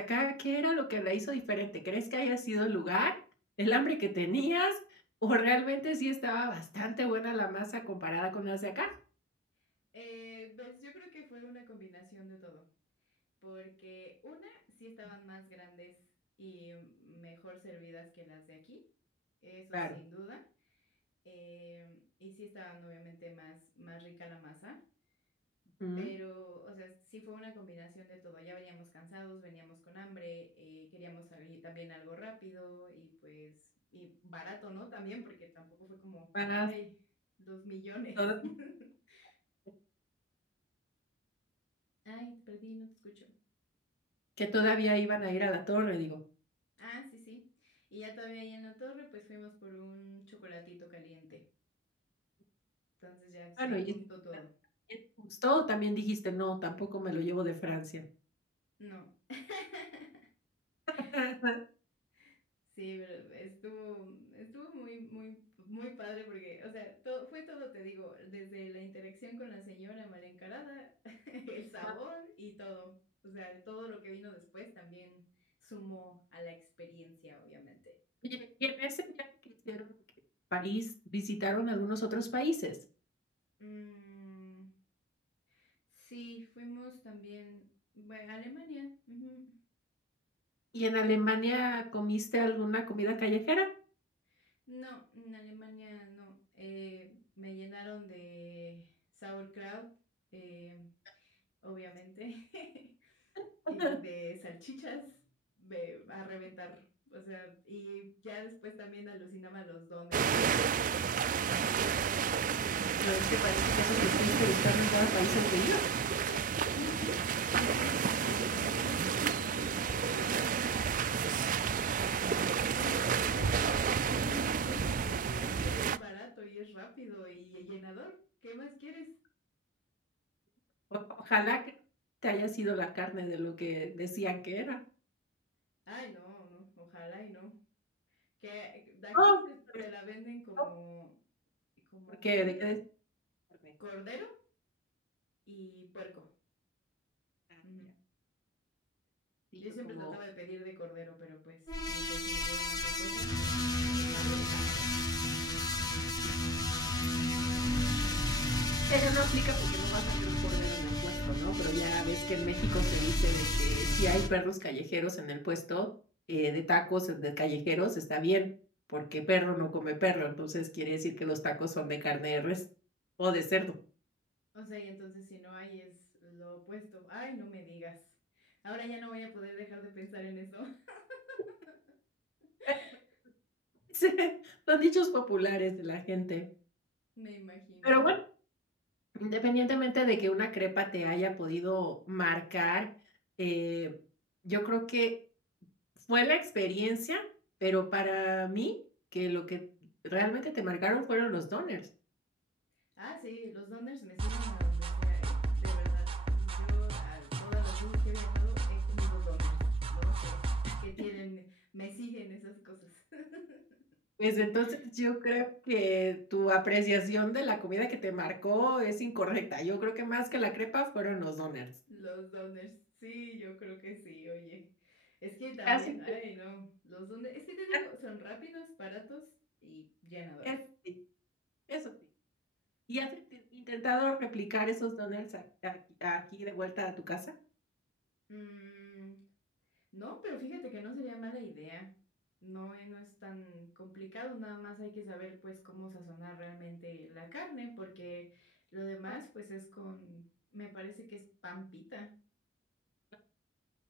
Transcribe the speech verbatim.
Acá, ¿qué era lo que la hizo diferente? ¿Crees que haya sido el lugar, el hambre que tenías o realmente sí estaba bastante buena la masa comparada con las de acá? Eh, pues yo creo que fue una combinación de todo, porque una, sí estaban más grandes y mejor servidas que las de aquí, eso Claro. sin duda, eh, y sí estaban obviamente más, más rica la masa, Ujú. pero, o sea, sí fue una combinación de todo, ya veníamos cansados, veníamos con hambre, eh, queríamos salir también algo rápido y pues, y barato, ¿no? También porque tampoco fue como, Más ay, dos millones. todo Ay, te perdí, no te escucho. que todavía iban a ir a la torre, digo. Ah, sí, sí. Y ya todavía ahí en la torre, pues fuimos por un chocolatito caliente. Entonces ya Bueno, se y es juntó todo. ¿te gustó o también dijiste: "No, tampoco me lo llevo de Francia"? No. Sí, pero estuvo estuvo muy muy muy padre porque, o sea, todo fue todo, te digo, desde la interacción con la señora mal encarada, el sabor y todo. O sea, todo lo que vino después también sumó a la experiencia, obviamente. Oye, y en ese viaje que hicieron que París, ¿visitaron algunos otros países? Mm, sí, fuimos también, bue a Alemania, ujú. ¿Y en Alemania comiste alguna comida callejera? No, en Alemania no, eh, me llenaron de Sauerkraut, eh, obviamente, y de salchichas de a reventar, o sea, y ya después también alucinaba los donuts. No, es que parece que eso te estuviste buscando en cada país al que ibas. Es que es barato y es rápido y llenador, ¿qué más quieres? O ojalá que te haya sido la carne de lo que decían que era. Ay, no, no, ojalá y no. Que de aquí No, te te la venden como como porque de qué es carne. cordero y puerco. Ah, Ujú. ya. Yo Digo, siempre trataba como de pedir de cordero, pero, pues, no sé si me dieran otra cosa, eh, yo cambio. ella no aplica porque no vas a ver un cordero en el puesto, ¿no? Pero ya ves que en México se dice de que si hay perros callejeros en el puesto, eh, de tacos de callejeros, está bien, porque perro no come perro, entonces quiere decir que los tacos son de carne de res o de cerdo. O sea, y entonces si no hay, es lo opuesto. Ay, no me digas. Ahora ya no voy a poder dejar de pensar en eso. Sí, son dichos populares de la gente. Me Pero imagino. bueno, independientemente de que una crepa te haya podido marcar, eh, yo creo que fue la experiencia, pero para mí, que lo que realmente te marcaron fueron los doners. Ah, sí, los donuts me siguen a donde sea, ¿eh? De verdad. Yo a todas las veces que he viajado he comido donuts. No sé qué tienen, me siguen esas cosas. Pues entonces yo creo que tu apreciación de la comida que te marcó es incorrecta. Yo creo que más que la crepa fueron los doners. Los donuts, sí, yo creo que sí, oye. Es que Así también, que ay, no, los donuts, es que te digo, son rápidos, baratos y llenadores. eso sí, eso sí. ¿Y has inte intentado replicar esos doners a aquí aquí de vuelta a tu casa? Mm, no, pero fíjate que no sería mala idea. No, eh, no es tan complicado, nada más hay que saber, pues, cómo sazonar realmente la carne, porque lo demás, pues, es con, me parece que es pan pita.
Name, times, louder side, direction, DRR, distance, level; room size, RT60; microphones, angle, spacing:
voice 1, 0.0-3.2 3.6-4.7 5.2-8.9 19.7-20.0 25.8-26.1 36.3-36.7 38.2-38.3 44.4-46.2 53.6-53.9 55.4-58.0 61.1-61.6 71.8-71.9 78.6-78.9 79.7-79.9 80.5-80.9 81.1-82.7 90.7-93.7 103.4-103.5 103.8-104.0 113.0-115.8 130.9-131.0 131.3-131.6 132.2-134.8 139.1-139.4 139.7-139.8 142.2-142.8 149.5-149.6 149.9-150.1 156.2-156.3 158.0-158.1 158.9-165.9 166.3-168.5 168.9-172.6 173.2-173.7 183.9-186.4 187.8-188.2 189.2-192.9 193.4-193.9 194.4-195.1 196.1-197.2 197.6-198.7 199.1-199.6 200.0-201.8 214.2-214.7 214.9-221.7 225.7-225.9 230.4-230.6 231.7-231.8 232.9-233.1 233.5-237.2 249.1-249.2, equal, 60° left, 4 dB, 2.4 m, -31 dB
voice 2, 9.9-12.6 13.4-15.9 16.4-18.8 19.4-20.4 21.2-24.8 26.0-33.5 33.9-36.3 36.6-36.9 37.4-39.3 42.0-43.2 46.8-51.4 53.0-54.5 58.8-60.1 60.9-61.2 62.1-62.4 62.8-72.9 73.2-75.2 75.6-77.9 83.6-84.7 85.5-87.6 87.9-89.4 94.4-98.9 99.2-99.9 100.3-100.9 101.1-101.4 101.6-102.7 103.0-103.3 103.7-105.2 105.6-112.1 116.3-121.2 122.1-129.1 135.9-137.6 138.4-139.5 139.8-141.1 141.9-142.7 143.8-144.3 145.5-146.3 147.6-147.9 149.6-151.6 151.9-153.5 153.8-155.0 174.5-178.0 178.4-181.8 182.6-183.0 187.2-188.0 203.0-210.4 210.8-213.6 214.5-214.8 221.9-229.3 229.6-230.5 238.3-239.2 239.9-241.9 242.4-250.2 250.5-252.1, left 1 dB, 85° left, -1 dB, 2.4 m, -47 dB
sound 1, 110.1-126.0, right 6 dB, 45° right, 0.4 m, -31 dB
sound 2, 151.7-164.3, left 1 dB, 20° left, 1.2 m, -32 dB
sound 3, 204.2-210.8, right 3 dB, 30° right, 0.9 m, -32 dB
8.8 x 5.6 x 6.6 m, 0.36 s
head